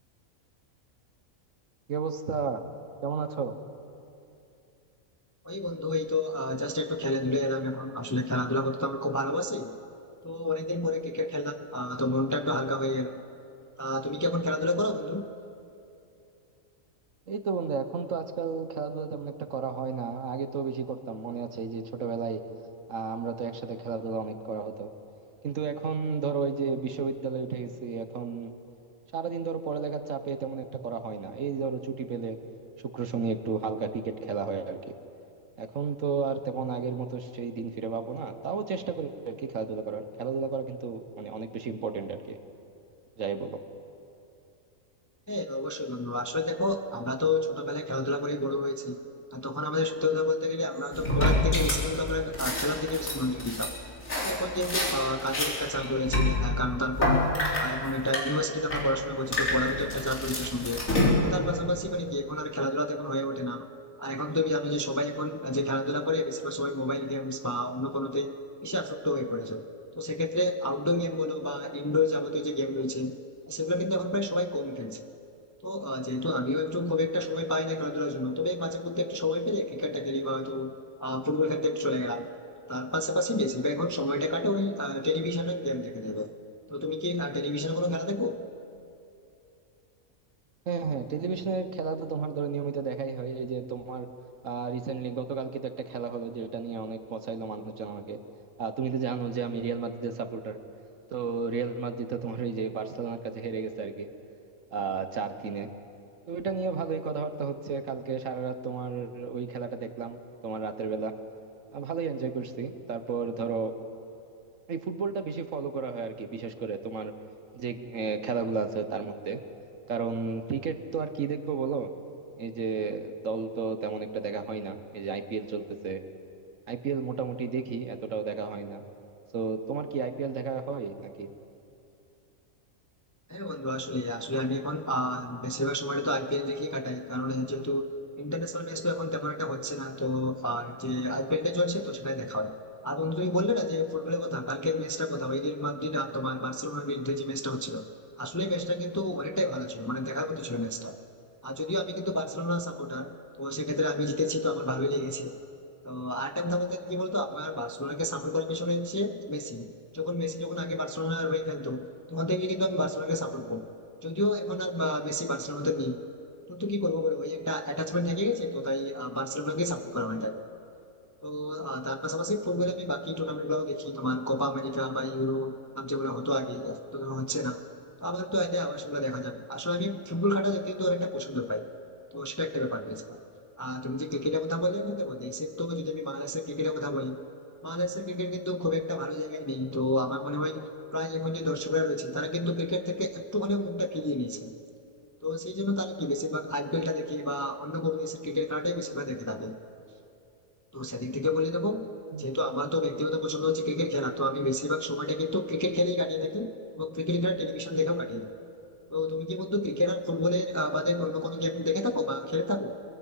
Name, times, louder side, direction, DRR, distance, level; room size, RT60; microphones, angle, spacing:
voice 1, 1.9-2.6 3.0-3.5 17.3-22.4 22.9-24.9 25.4-28.5 29.1-32.4 32.9-34.8 35.6-42.4 43.2-43.6 90.7-94.1 94.4-98.2 98.6-100.6 101.1-104.1 104.7-105.7 106.2-111.1 111.7-113.7 114.7-117.1 117.5-119.4 119.9-121.9 122.4-126.0 126.7-128.8 129.3-131.3 202.1-202.3, right 5 dB, 65° right, 9 dB, 1.4 m, -32 dB
voice 2, 5.4-9.8 10.2-13.2 13.8-15.3 45.3-49.0 49.3-53.8 54.2-57.3 57.6-60.9 61.2-63.7 64.0-69.7 70.0-73.2 73.5-75.0 75.6-82.3 82.7-86.3 86.7-88.4 133.3-142.6 142.8-147.9 148.2-151.0 151.4-155.4 155.8-163.7 164.0-166.0 166.5-170.4 171.2-177.6 178.0-181.7 182.1-183.2 183.6-187.2 187.6-194.5 195.2-199.6 200.7-201.9 202.2-208.3 208.9-212.7, left 1 dB, 20° left, 7 dB, 0.5 m, -30 dB
sound 1, 50.9-51.8 52.1-54.9 55.2-57.7 58.1-58.2 58.5-58.8 59.2-61.5, left 2 dB, 70° left, 4.4 m, -27 dB
23.5 x 22.0 x 5.6 m, 2.7 s
omnidirectional pair, 1.5 m